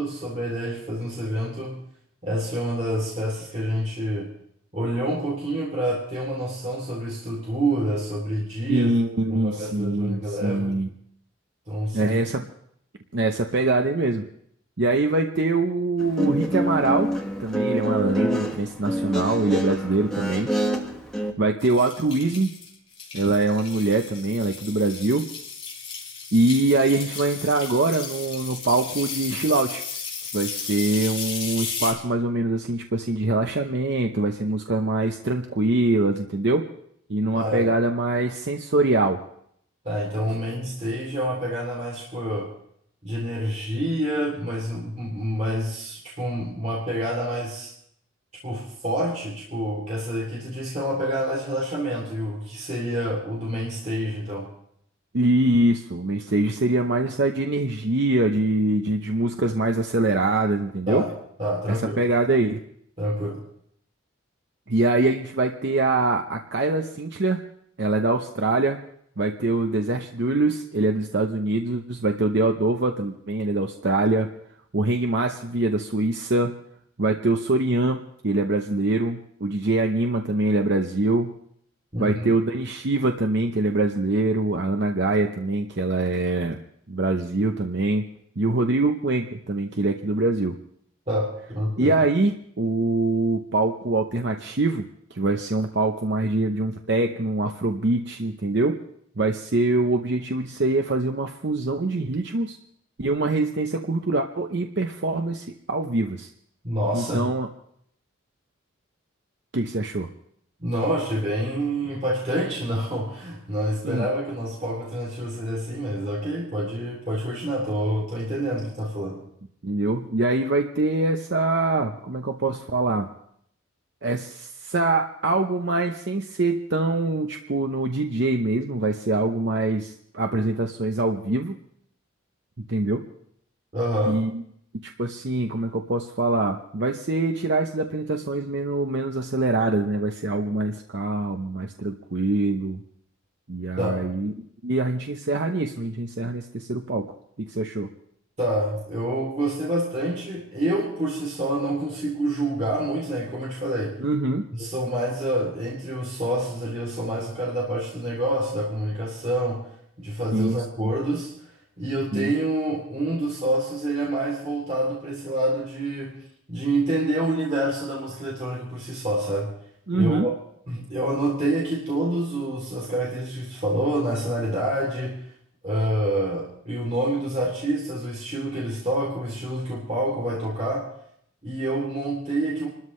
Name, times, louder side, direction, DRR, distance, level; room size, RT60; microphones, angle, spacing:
voice 1, 0.0-1.8 2.2-4.3 4.7-8.9 9.3-10.8 11.7-12.2 37.3-37.7 39.8-42.5 43.0-47.7 48.4-54.5 60.9-61.1 61.4-62.0 63.0-63.4 81.9-82.2 91.1-92.0 106.6-107.3 110.6-119.2 133.7-134.2 143.8-144.0 148.4-154.0 154.5-159.7 160.0-161.5 161.8-166.2 166.5-169.5 169.9-170.3 170.7-175.3 175.6-180.9 181.4-182.7, right 1 dB, 35° right, -4 dB, 3.0 m, -27 dB
voice 2, 8.7-10.9 11.9-12.5 13.1-14.3 14.8-17.1 17.4-20.5 21.4-22.5 23.1-25.3 26.3-29.8 30.3-36.6 37.1-39.2 55.1-61.0 62.0-62.6 64.7-67.4 67.8-68.8 69.2-74.3 74.7-76.5 77.0-81.3 82.0-86.6 86.9-88.0 88.4-90.6 91.8-94.8 95.1-98.8 99.2-102.6 103.0-106.3 106.9-107.5 109.5-110.1 113.8-114.1 119.6-123.1 124.0-131.6 132.7-133.0 134.1-134.4 134.8-142.8 143.5-144.3 144.6-147.1 147.5-147.9 154.0-154.4 160.3-160.9 162.1-162.3 169.9-170.3, right 2 dB, 55° right, 4 dB, 0.8 m, -24 dB
Guitar, 16.0-21.3, equal, ahead, 1.6 m, -26 dB
sound 1, 21.6-31.9, left 5 dB, 30° left, 3.4 m, -34 dB
27.5 x 13.0 x 3.2 m, 0.68 s
head